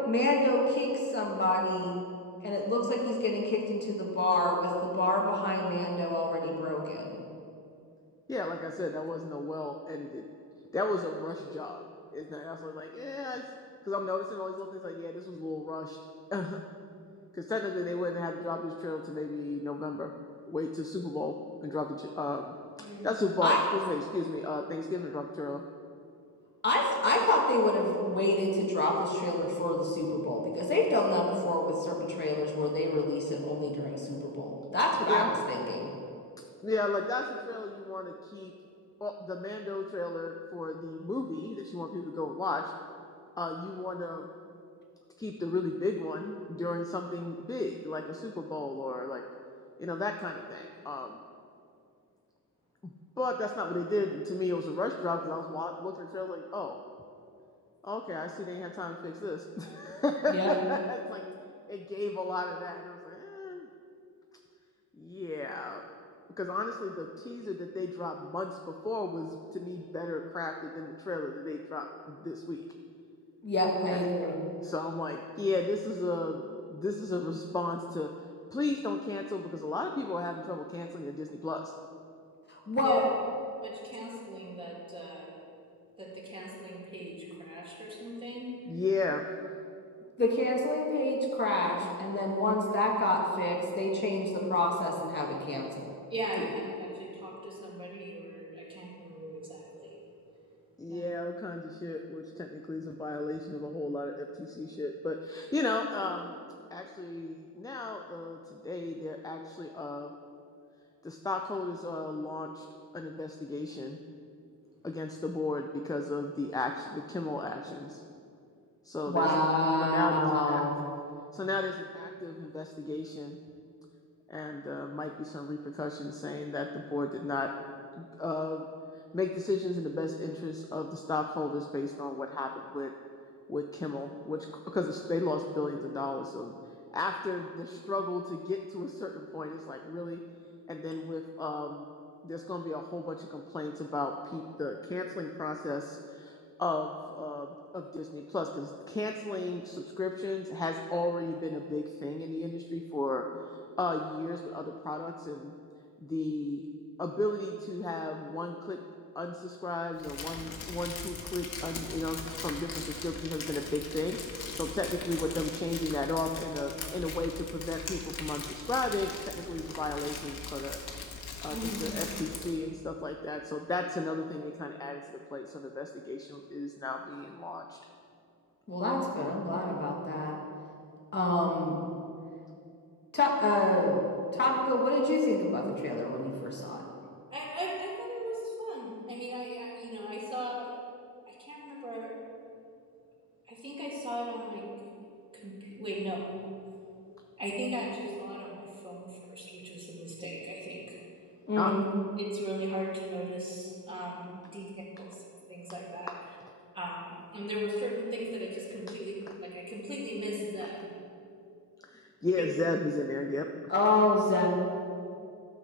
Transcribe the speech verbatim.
Mando kicks somebody, and it looks like he's getting kicked into the bar with the bar behind Mando already broken. Yeah, like I said, that wasn't a well edited. That was a rush job. It's not. I was like, yeah, because I'm noticing all these little things. Like, yeah, this was a little rushed. Because technically, they wouldn't have to drop this trailer to maybe November. Wait till Super Bowl and drop the. Uh, that's Super Bowl. I, excuse me. Excuse me. Uh, Thanksgiving and drop the trailer. I I thought they would have waited to drop this trailer for the Super Bowl because they've done that before with certain trailers where they release it only during Super Bowl. That's what yeah. I was thinking. Yeah, like that's the trailer you want to keep. Well, the Mando trailer for the movie that you want people to go and watch. Uh, you want to keep the really big one during something big like a Super Bowl or like you know that kind of thing. Um, But that's not what they did. To me, it was a rush job because I was looking at the trailer like, oh, okay, I see they didn't have time to fix this. Yeah. It's like, it gave a lot of that. And I was like, eh. Yeah. Because honestly, the teaser that they dropped months before was, to me, better crafted than the trailer that they dropped this week. Yeah, I agree. So I'm like, yeah, this is a this is a response to, please don't cancel, because a lot of people are having trouble canceling their Disney Plus. Well, which canceling that uh, that the canceling page crashed or something? Yeah. The canceling page crashed, and then once that got fixed, they changed the process and have it canceled. Yeah, I actually talked to somebody, or I can't remember exactly. Yeah, all kinds of shit, which technically is a violation of a whole lot of F T C shit. But, you know, um, actually, now, uh, today, they're actually... Uh, The stockholders uh, launched an investigation against the board because of the action, the Kimmel actions. So, wow. now there's an active, so now there's an active investigation, and uh, might be some repercussions saying that the board did not uh, make decisions in the best interest of the stockholders based on what happened with with Kimmel, which because they lost billions of dollars. So after the struggle to get to a certain point, it's like really. And then with, um, there's going to be a whole bunch of complaints about pe- the canceling process of uh, of Disney Plus, because canceling subscriptions has already been a big thing in the industry for uh, years with other products, and the ability to have one-click unsubscribes or one one two click un- you know from different subscriptions has been a big thing. So technically, with them changing that off in a in a way to prevent people from unsubscribing, technically it's a violation for the uh, the F T C and stuff like that. So that's another thing they kind of added to the plate. So the investigation is now being launched. Well, that's good. I'm glad about that. Um, to- uh, Topical, what did you think about the trailer when you first saw it? I, I, I thought it was fun. I mean, I, I you know I saw. I can't remember. I think I saw it on my computer. Wait, no. I think I actually saw it on my phone first, which was a mistake, I think. Mm-hmm. Um, it's really hard to notice um, details, things like that. Um, and there were certain things that I just completely, like, I completely missed that. Yeah, Zeb is in there, yep. Oh, Zeb.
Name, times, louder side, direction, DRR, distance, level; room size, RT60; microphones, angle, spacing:
voice 1, 0.1-2.0 2.4-7.2 23.4-23.6 26.6-35.9 60.3-60.5 73.4-74.4 82.5-83.0 90.2-95.9 119.1-120.7 178.7-180.4 181.1-181.7 183.1-184.0 184.3-186.8 201.5-201.8 213.7-214.5, left 2 dB, 30° left, -1 dB, 1.3 m, -28 dB
voice 2, 8.3-10.2 10.7-11.8 12.1-13.4 13.8-16.0 16.3-16.6 17.3-20.1 20.5-21.4 21.6-25.6 35.1-35.3 36.6-38.5 39.0-42.7 43.4-44.3 45.2-49.2 49.8-51.2 52.8-56.8 57.8-61.2 61.7-63.7 65.0-65.8 66.4-72.6 74.6-78.1 78.5-81.7 88.7-89.2 100.8-106.4 106.7-110.1 111.0-112.7 112.9-114.0 114.8-118.0 118.8-119.3 119.8-120.7 121.3-123.4 124.3-127.5 128.0-128.6 128.9-132.9 133.5-136.6 136.9-140.2 140.7-141.8 142.2-147.5 147.7-153.2 153.8-155.5 156.0-156.6 157.0-158.8 159.2-170.8 171.4-177.8 201.6-201.7 208.9-209.0 211.8-213.7, left 2 dB, 10° left, 4 dB, 0.4 m, -35 dB
voice 3, 22.8-23.1 82.8-83.0 83.6-85.4 86.0-88.5 96.1-100.0 100.9-101.1 114.6-114.7 171.5-171.8 187.3-190.8 191.3-192.1 193.4-194.6 195.3-196.3 197.4-201.0 201.6-201.7 202.2-204.7 204.9-205.2 205.5-206.1 206.7-209.1 209.4-210.9 212.4-212.5, equal, 15° right, -4 dB, 2.5 m, -38 dB
Crumpling crinkling, 160.0-172.6, left 5 dB, 80° left, 1.4 m, -41 dB
12.5 x 6.0 x 6.4 m, 2.5 s
wide cardioid pair, 150°, 38 cm